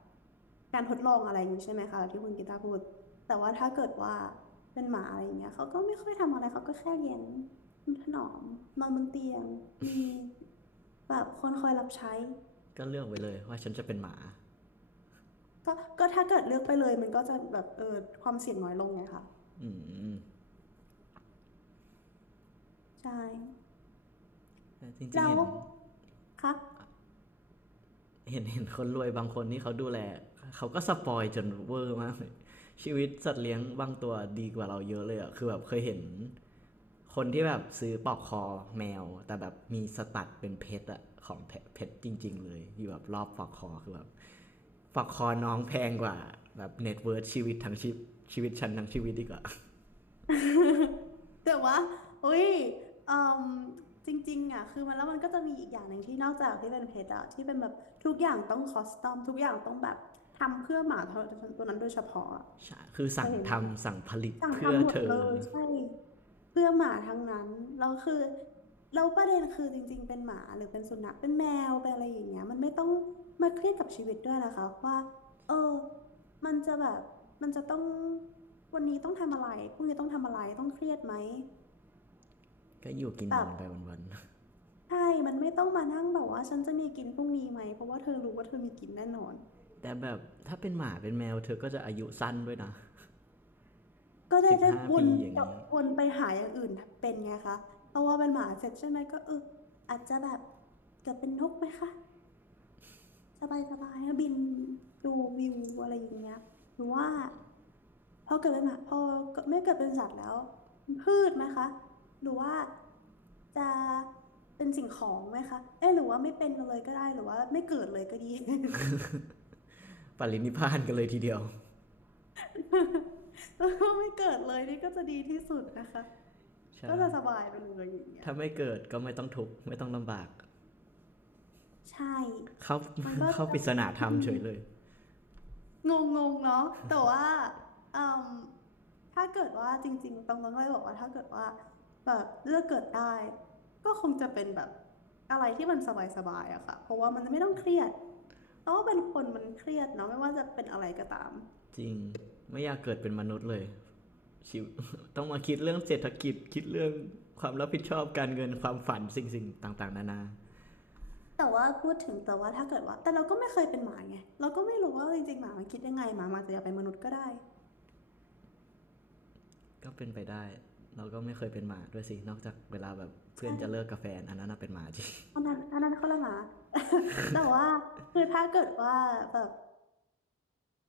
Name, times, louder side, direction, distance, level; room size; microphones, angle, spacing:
voice 1, 0.7-2.8 3.3-4.3 4.8-7.4 7.9-10.3 11.1-12.3 15.6-19.3 23.0-23.5 25.1-25.5 26.4-26.6 50.3-51.0 51.5-52.7 53.1-57.7 58.0-60.0 60.4-62.4 63.2-63.6 64.4-65.9 66.6-68.3 68.9-73.0 73.4-75.0 75.5-75.8 76.4-77.0 77.4-78.2 78.7-81.4 83.3-83.5 84.9-89.4 94.3-97.6 97.9-99.4 99.9-100.4 101.0-101.9 103.4-104.8 105.0-106.4 106.8-107.3 108.3-110.5 110.9-111.7 112.2-112.7 113.5-114.1 114.6-118.7 122.4-123.0 123.3-126.1 126.9-128.3 131.9-132.5 133.0-133.6 134.1-134.4 135.8-137.5 137.9-138.5 139.2-141.5 142.1-143.3 143.8-144.7 145.3-147.9 148.7-151.4 161.4-167.4 173.4-173.7 175.3-176.5 176.7-177.8 178.1-179.6, left 4 dB, 85° left, 0.8 m, -31 dB
voice 2, 12.8-14.3 19.6-20.2 24.8-25.5 28.3-36.3 37.1-44.0 44.9-48.0 48.3-49.6 62.6-65.5 82.8-84.2 89.8-90.2 90.5-92.8 94.6-95.5 118.7-119.2 119.8-121.5 126.8-127.1 128.2-130.3 132.6-134.6 136.8-136.9 151.8-152.1 152.5-153.7 154.5-157.1 157.4-160.3 169.8-170.6 171.0-172.4 172.7-173.1 173.4-175.2 177.1-177.4, right 1 dB, 10° right, 0.4 m, -36 dB
18.5 x 7.6 x 7.6 m
head